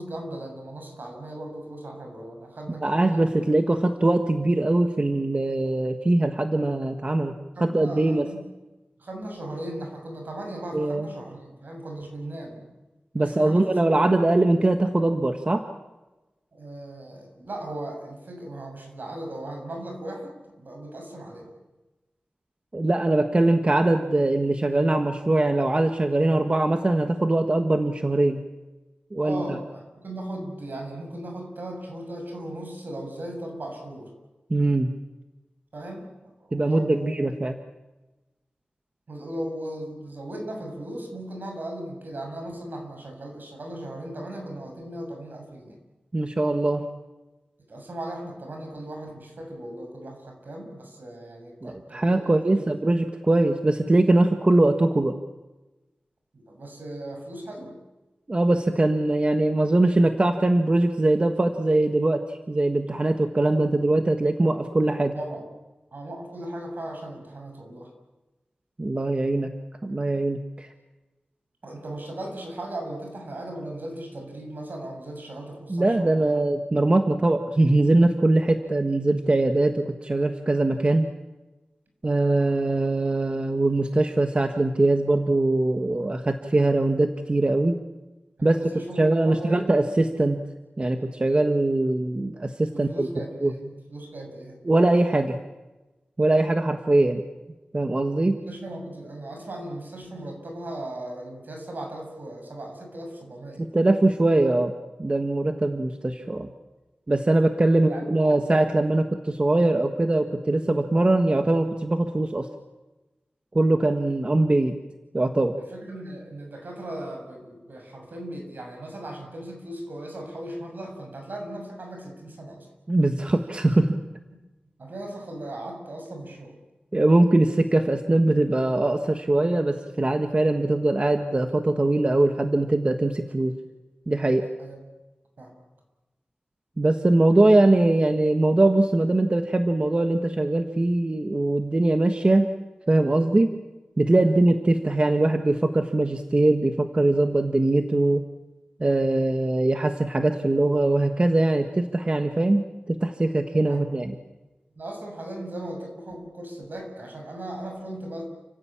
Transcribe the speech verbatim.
جامدة لأن المنصة التعليمية برضه فلوسها حلوة، أخدنا كام عاش، بس تلاقيكوا خدتوا وقت كبير قوي في ال- فيها لحد ما اتعمل، خدتوا قد ايه خدنا مثلا؟ خدنا شهرين، ده احنا كنا تمانية بقى فخدنا ياه. شهرين فاهم، ما كناش بننام. بس بس هي اظن لو الفلوس. العدد اقل من كده تاخد اكبر، صح؟ آه لا، هو الفكرة هو مش العدد، هو المبلغ واحد بقى بيتقسم عليه. لا انا بتكلم كعدد اللي شغالين على المشروع، يعني لو عدد شغالين اربعة مثلا هتاخد وقت اكبر من شهرين ولا؟ اه ممكن ناخد يعني ممكن ناخد تلات شهور، تلات شهور ونص لو زادت أربع شهور. امم. فاهم. تبقى مدة ولو كبيرة فعلا. لو زودنا في الفلوس ممكن نقعد أقل من كده، يعني أنا مثلا احنا شغال اشتغلنا شهرين تمانية كنا واخدين مية وتمانين ألف جنيه. ما شاء الله. اتقسموا علينا احنا التمانية، كل واحد مش فاكر والله كل واحد خد كام، بس يعني كانت حاجة مية وتمانين. كويسة، بروجكت كويس، بس تلاقيه كان واخد كل وقتكم بقى. بس فلوس حلوة. اه بس كان يعني ما اظنش انك تعرف تعمل بروجكت زي ده في وقت زي دلوقتي، زي الامتحانات والكلام ده، انت دلوقتي هتلاقيك موقف كل حاجة. طبعا هنوقف كل حاجة فعلا عشان الامتحانات والله. الله يعينك، الله يعينك. انت ما اشتغلتش الحاجة قبل ما تفتح العيادة، ولا نزلتش تدريب مثلا او نزلت اشتغلت في لا مستشفى ده قبل كده؟ انا اتمرمطنا طبعا. نزلنا في كل حتة، نزلت عيادات وكنت شغال في كذا مكان. آه والمستشفى ساعة الامتياز برضو أخدت فيها راوندات كتيرة قوي. بس اكيد في كنت شغل شغال، أنا برضه. اشتغلت أسيستنت، يعني كنت شغال أسيستنت الفلوس كانت للدكتور. ايه الفلوس كانت ايه ولا أي حاجة، ولا أي حاجة حرفيا. فاهم قصدي؟ المستشفى ما بت... انا اسمع ان المستشفى مرتبها الامتياز سبعة آلاف و سبعة ستة آلاف وسبعمية. ستة آلاف وشوية، اه ده مرتب المستشفى اه. بس أنا بتكلم إن يعني أنا ساعة لما أنا كنت صغير أو كده وكنت لسه بتمرن، يعتبر ما كنتش باخد فلوس أصلا، كله كان unpaid يعتبر. الفكرة ان ان الدكاترة ب... ب... ب- حرفيا بي... يعني مثلا عشان تمسك فلوس كويسة وتحوش مبلغ، فانت هتلاقي نفسك عندك ستين سنة اصلا. بالظبط. هتلاقي نفسك خل- قعدت اصلا من الشغل. يعني ممكن السكة في أسنان بتبقى أقصر شوية، بس في العادي فعلا بتفضل قاعد فترة طويلة أوي لحد ما تبدأ تمسك فلوس. دي حقيقة. ايوه فاهم. بس الموضوع يعني يعني الموضوع بص، ما دام أنت بتحب الموضوع اللي أنت شغال فيه والدنيا ماشية، فاهم قصدي؟ بتلاقي الدنيا بتفتح، يعني الواحد بيفكر في ماجستير، بيفكر يظبط دنيته، آه يحسن حاجات في اللغة وهكذا، يعني بتفتح يعني فاهم، تفتح سكك هنا وهنا يعني. انا اصلا حاليا زي ما قلت لك باخد كورس باك، عشان انا انا فرونت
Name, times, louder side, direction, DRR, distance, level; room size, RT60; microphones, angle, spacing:
voice 1, 0.0-3.3 7.5-8.5 9.0-12.7 13.2-14.2 16.5-21.5 29.2-34.1 35.7-36.1 36.4-37.2 39.1-45.8 47.7-52.6 56.3-57.8 65.1-65.4 65.9-67.9 71.6-76.5 88.4-89.6 92.7-94.6 98.2-103.7 107.7-108.0 115.6-122.7 124.8-126.5 134.6-134.8 135.4-135.5 144.2-144.4 153.7-153.9 154.8-158.2, right 1 dB, 75° right, 3 dB, 6.8 m, -37 dB
voice 2, 2.8-7.3 7.6-8.3 10.7-11.1 13.1-15.7 22.7-28.4 29.1-29.4 34.5-34.9 36.5-37.6 46.1-46.9 51.6-55.2 58.3-65.1 68.8-69.5 69.8-70.7 75.7-81.1 82.0-87.8 88.4-88.6 89.0-90.4 90.8-93.1 93.4-93.5 94.6-95.4 96.2-97.2 97.7-98.4 103.6-104.7 105.0-106.5 107.1-112.5 113.5-114.7 115.1-115.6 122.9-123.9 126.9-133.5 134.1-134.4 136.8-142.5 142.9-143.5 144.0-148.2 148.8-154.2, right 2 dB, 35° right, 6 dB, 1.5 m, -22 dB
30.0 x 16.0 x 8.8 m, 1.1 s
wide cardioid pair, 90°, 3 cm